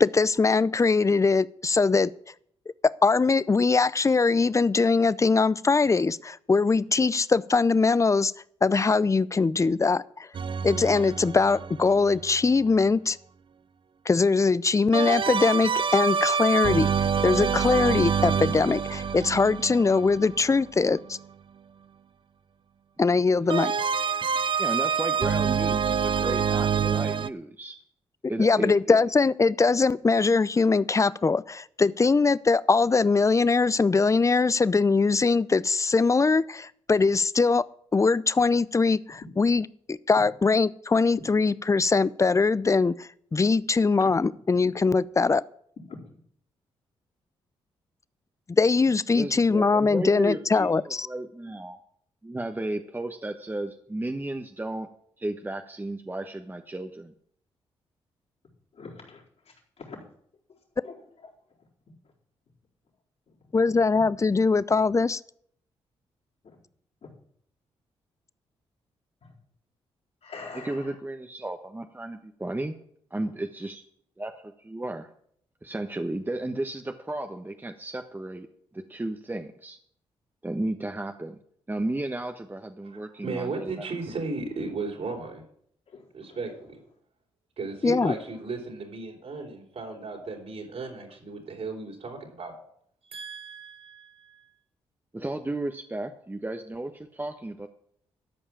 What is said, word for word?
but this man created it so that our we actually are even doing a thing on Fridays where we teach the fundamentals of how you can do that. It's and it's about goal achievement, because there's an achievement epidemic and clarity. There's a clarity epidemic. It's hard to know where the truth is. And I yield the mic. Yeah, and that's why ground news is a great app that I use. It, yeah, but it, it doesn't it doesn't measure human capital. The thing that the, all the millionaires and billionaires have been using that's similar, but is still, we're twenty-three, we got ranked twenty-three percent better than V two Mom, and you can look that up. They use V two Mom and didn't tell us. Right now, you have a post that says, "Minions don't take vaccines. Why should my children?" What does that have to do with all this? Take it with a grain of salt. I'm not trying to be funny. I'm. It's just that's what you are, essentially. And this is the problem. They can't separate the two things that need to happen. Now, me and Algebra have been working. Man, on what did she say it was wrong? Respectfully, because it seemed yeah. like she listened to me and Un and found out that me and Un actually knew what the hell we was talking about. With all due respect, you guys know what you're talking about.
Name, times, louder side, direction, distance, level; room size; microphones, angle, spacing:
voice 1, 0.0-2.1 3.0-8.3 8.6-10.0 10.6-13.2 14.1-16.9 17.2-21.2 23.0-23.7 28.4-37.6 37.9-45.4 48.5-51.1 63.5-65.2 87.8-88.1, left 4 dB, 25° left, 0.6 m, -22 dB
sound 1, 10.3-12.3 14.9-20.9 23.5-27.3, right 6 dB, 45° right, 0.5 m, -26 dB
voice 2, 24.6-27.7 28.3-29.0 49.1-51.8 52.2-54.9 55.2-57.1 70.5-72.7 73.1-73.8 74.2-75.1 75.6-78.5 78.7-79.8 80.4-81.4 81.7-83.9 95.1-97.7, right 2 dB, 15° right, 1.1 m, -33 dB
voice 3, 58.7-60.0 60.8-61.0 63.3-63.4 63.7-63.8 66.4-66.6 69.2-69.3 70.2-70.9 85.9-86.4, left 4 dB, 60° left, 4.4 m, -44 dB
voice 4, 82.8-85.4 86.1-86.8 87.6-92.5 93.0-94.5, right 3 dB, 65° right, 4.1 m, -36 dB
13.0 x 5.4 x 8.8 m
supercardioid pair, 50°, 12 cm